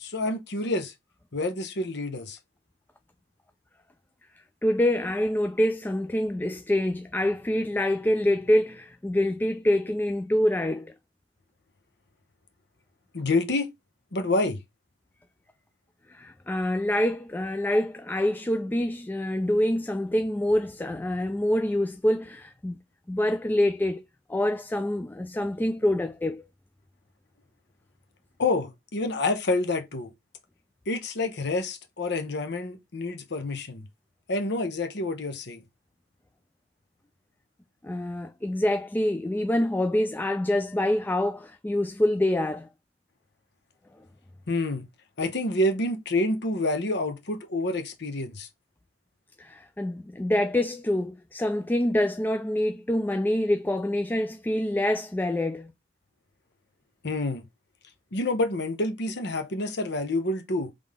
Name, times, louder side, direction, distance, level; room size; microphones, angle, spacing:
voice 1, 0.0-0.9 1.3-2.4 13.1-13.7 14.1-14.6 28.4-30.1 30.9-33.8 34.3-35.6 44.5-44.8 45.2-48.5 57.0-57.4 58.1-60.7, left 2 dB, 65° left, 1.0 m, -28 dB
voice 2, 4.6-10.9 16.1-22.8 23.1-24.0 24.3-26.4 37.8-42.7 49.4-55.7, left 1 dB, 10° left, 0.3 m, -26 dB
3.7 x 3.4 x 3.6 m
head